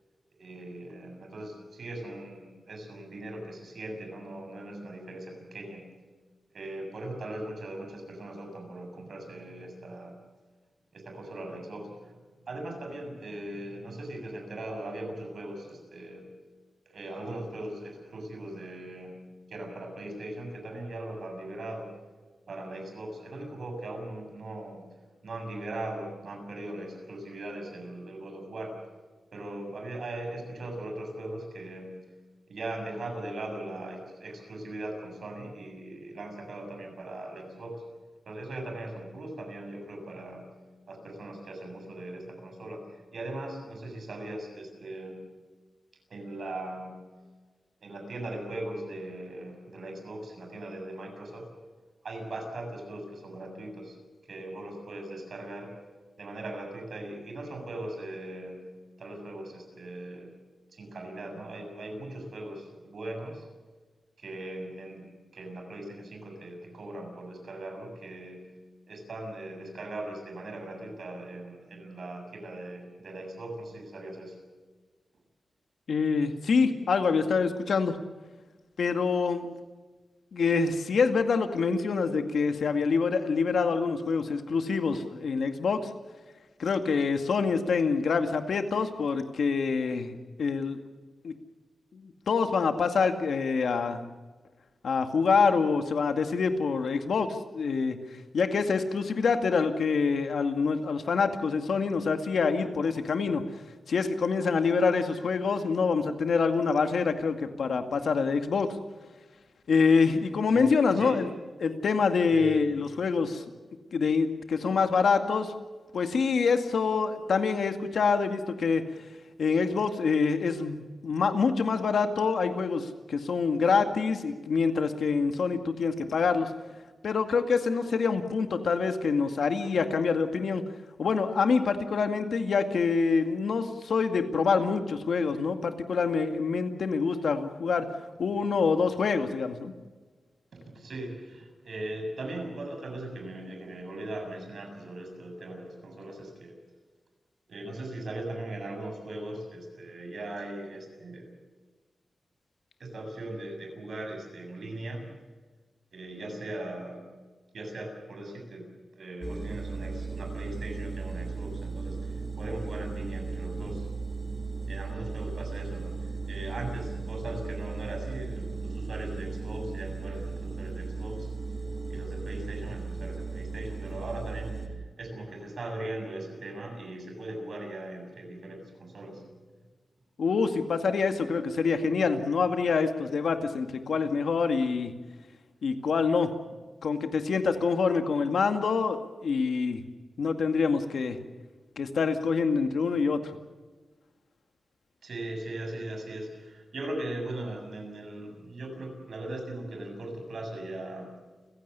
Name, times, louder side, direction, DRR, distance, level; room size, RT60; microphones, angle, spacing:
voice 1, 0.4-6.0 6.5-10.1 10.9-12.1 12.4-16.3 16.9-19.2 19.5-21.9 22.5-24.9 25.2-28.8 29.3-32.0 32.5-37.8 38.3-40.5 40.9-42.8 43.1-45.2 46.1-47.1 47.8-51.5 52.0-54.0 54.3-55.8 56.2-58.6 59.0-60.3 60.7-63.5 64.2-68.5 68.9-74.4 110.5-110.7 110.9-111.2 112.3-112.7 140.5-146.6 147.5-151.3 152.8-155.1 155.9-157.1 157.5-163.9 164.7-171.3 171.9-179.2 195.0-201.2, right 1 dB, 60° right, 3 dB, 7.2 m, -39 dB
voice 2, 75.9-78.0 78.8-79.5 80.3-85.9 86.6-90.8 91.2-91.3 91.9-94.0 94.8-98.0 98.3-103.4 103.9-108.8 109.7-111.3 111.6-113.4 113.9-115.5 115.9-118.8 119.4-126.5 127.0-130.6 131.0-137.9 138.2-139.7 180.2-184.9 185.6-186.3 186.8-189.8 190.2-191.2 191.8-193.3, left 5 dB, 80° left, 7 dB, 2.1 m, -26 dB
sound 1, 159.2-174.7, right 4 dB, 10° right, 3.0 m, -36 dB
29.5 x 16.5 x 7.0 m, 1.3 s
wide cardioid pair, 165°, 0 cm